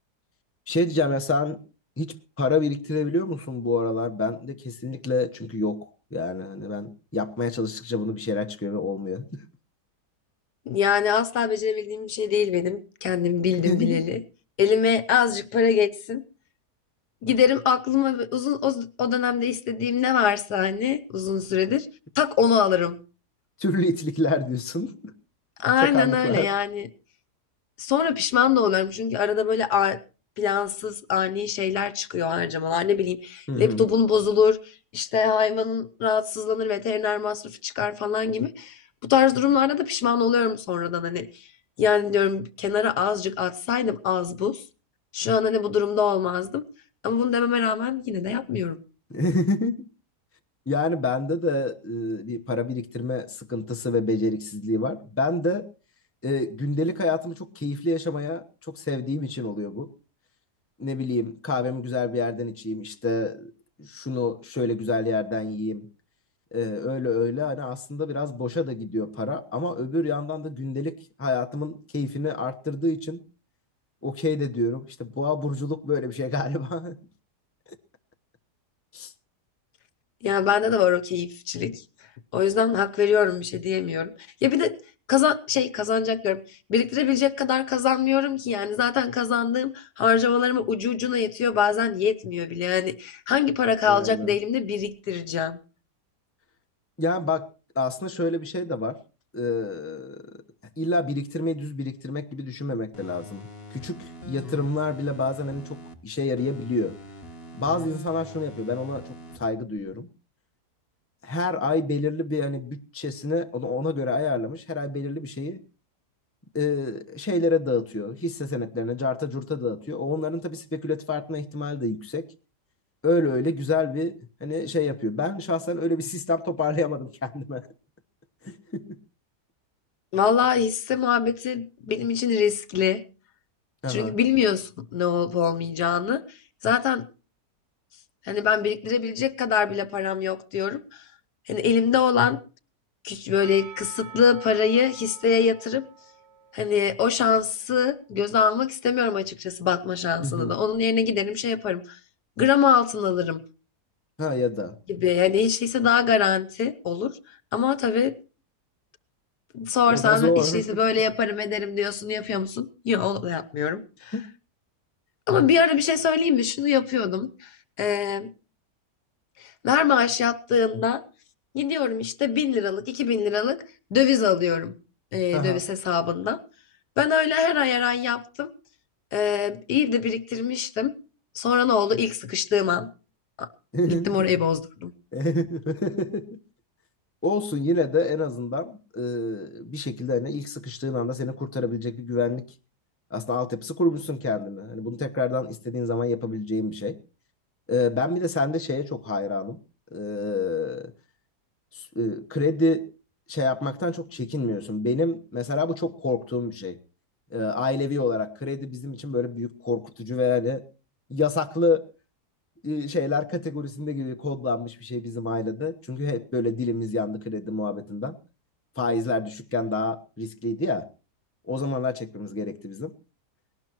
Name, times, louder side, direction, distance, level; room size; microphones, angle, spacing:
voice 1, 0.7-1.6 2.0-9.4 13.6-14.0 23.6-25.1 25.8-26.5 33.5-33.8 49.1-49.9 50.7-55.7 56.2-59.9 60.8-63.5 63.8-65.9 66.5-73.2 74.0-77.0 78.9-79.1 93.9-94.3 97.0-97.5 97.7-99.0 99.3-100.3 100.8-106.9 107.6-109.1 109.3-110.1 111.2-115.6 116.5-122.3 123.0-127.7 128.4-129.0 133.8-134.2 150.2-150.5 154.2-154.7 159.9-160.6 164.1-164.2 175.3-175.6 183.7-184.3 185.1-186.4 187.2-192.4 193.1-197.0 197.7-199.6 199.9-200.9 201.7-202.8 203.3-206.8 207.3-210.6 211.1-211.8 212.6-218.2 218.8-220.8 221.5-222.9, left 3 dB, 10° left, 0.9 m, -27 dB
voice 2, 10.7-14.2 14.6-16.2 17.2-21.9 22.2-23.0 25.6-26.9 27.8-30.0 30.4-34.6 34.9-38.8 39.1-41.3 41.8-44.6 45.1-46.7 47.0-48.8 80.2-81.8 82.3-84.1 84.4-84.7 85.1-86.4 86.7-95.6 130.1-133.0 133.9-136.2 136.6-137.1 138.3-140.8 141.5-142.4 143.0-145.9 146.5-152.0 152.4-153.4 154.9-157.2 157.5-158.2 159.5-164.1 165.3-167.5 167.8-168.3 169.6-171.0 171.5-173.6 173.9-174.7 175.1-176.4 177.0-178.5 179.1-180.9 181.3-182.9 183.4-183.5 183.9-184.9, left 8 dB, 75° left, 1.5 m, -23 dB
sound 1, 102.9-105.9 106.4-109.4 109.8-109.9, left 2 dB, 35° left, 1.7 m, -42 dB
Percussion / Church bell, 143.4-147.8, right 9 dB, 70° right, 1.7 m, -46 dB
19.5 x 18.0 x 3.0 m
omnidirectional pair, 1.8 m